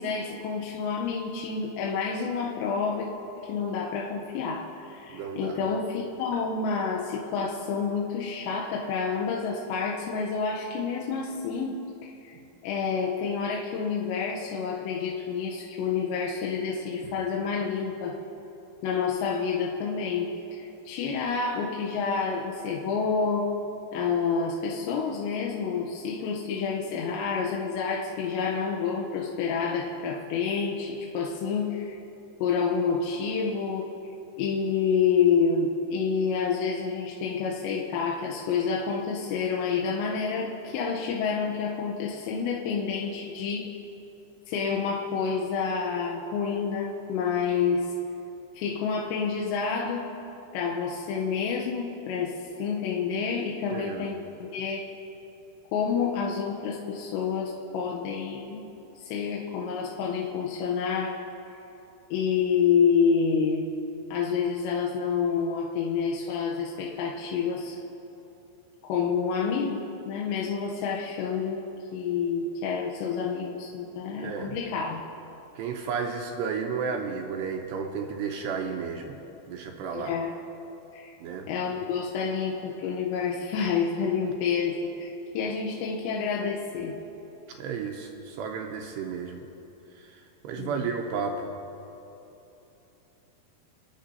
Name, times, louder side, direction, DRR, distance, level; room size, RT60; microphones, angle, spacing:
voice 1, 0.0-3.1 3.4-12.4 12.6-18.2 18.8-23.5 23.9-32.0 32.4-33.9 34.4-43.7 44.5-47.9 48.5-50.1 50.5-54.8 55.7-58.7 59.0-61.2 62.1-63.7 64.1-67.8 68.9-71.6 71.9-75.1 79.9-80.4 80.9-81.2 81.5-87.0 90.6-90.9, left 6 dB, 85° left, -2 dB, 3.0 m, -28 dB
voice 2, 5.1-5.6 53.7-54.1 74.2-74.6 75.6-79.2 79.5-80.1 81.2-81.5 87.6-89.4 90.0-90.2 90.4-91.5, right 6 dB, 80° right, 3 dB, 2.6 m, -32 dB
27.0 x 9.5 x 2.7 m, 3.0 s
omnidirectional pair, 5.2 m